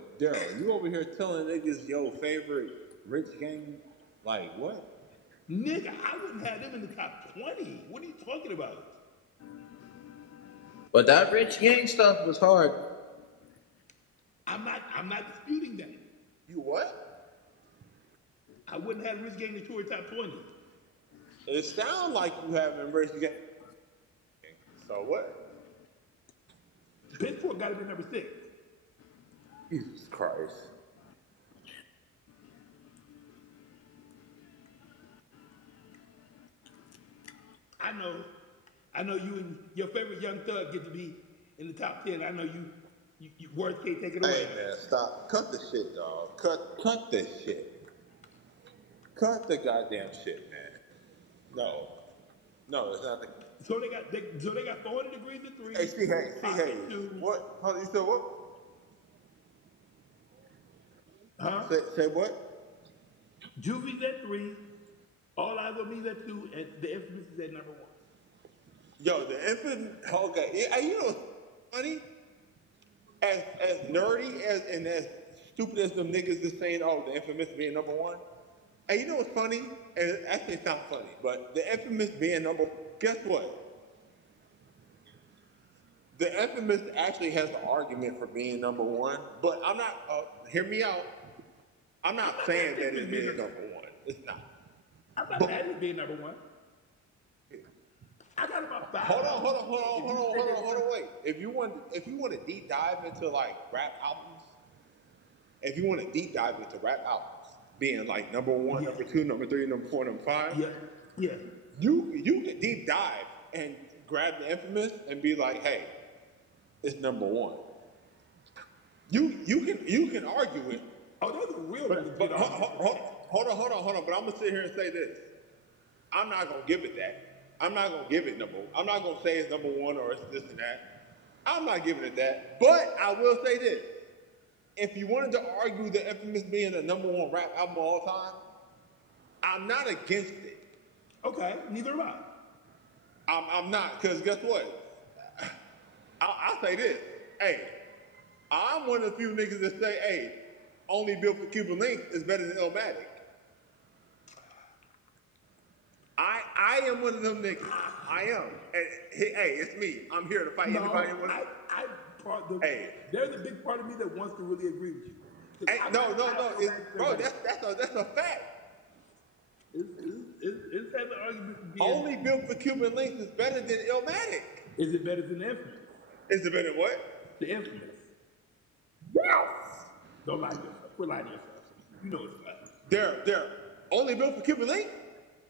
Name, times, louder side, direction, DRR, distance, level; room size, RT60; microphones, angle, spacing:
voice 1, 0.0-2.7 3.0-3.8 4.2-4.8 16.5-16.9 21.5-23.3 24.4-24.5 24.9-25.3 29.7-30.7 44.2-47.7 48.6-48.8 49.2-50.8 51.5-51.9 52.7-53.4 55.7-56.9 57.2-58.2 61.7-62.3 63.4-63.5 69.0-71.1 71.7-72.0 73.2-75.1 75.6-78.2 78.9-79.7 80.0-82.7 83.0-83.6 86.2-91.0 92.0-94.4 95.4-95.5 97.5-97.6 99.0-104.4 105.6-107.2 107.8-110.6 111.8-113.2 113.5-113.8 114.1-115.9 116.8-117.6 118.6-118.7 119.1-120.8 121.9-125.1 126.1-127.1 127.6-130.8 131.5-133.8 134.8-138.3 139.4-140.6 143.3-144.7 145.2-145.6 146.2-147.0 147.4-148.2 148.5-150.3 150.9-153.1 156.2-157.7 158.1-161.3 162.6-162.9 165.4-166.7 167.0-168.4 170.0-170.1 171.8-174.6 176.0-177.0 179.0-180.3 181.9-182.1 182.9-183.5 183.9-184.9, right 6 dB, 35° right, 10 dB, 0.6 m, -30 dB
voice 2, 5.5-8.8 14.5-15.9 18.7-20.4 27.2-28.3 37.8-38.3 38.9-41.1 41.6-42.7 43.2-44.7 53.6-55.9 56.4-57.3 61.4-61.7 63.6-64.6 65.4-67.9 92.2-93.4 95.2-96.4 98.4-99.5 99.9-100.8 108.7-109.0 110.5-110.8 111.2-111.5 121.2-122.5 122.8-123.0 141.2-142.2 154.3-154.7 157.6-158.2 160.6-162.6 163.1-165.0 165.6-167.3 169.7-172.0 174.8-175.8 177.4-177.9 180.2-180.7 181.0-181.6 182.0-182.6, left 4 dB, 25° left, 6 dB, 1.0 m, -36 dB
voice 3, 10.8-12.7 31.7-31.8, left 9 dB, 55° left, 11 dB, 0.5 m, -22 dB
14.5 x 5.0 x 8.1 m, 1.5 s
cardioid pair, 90°, 30 cm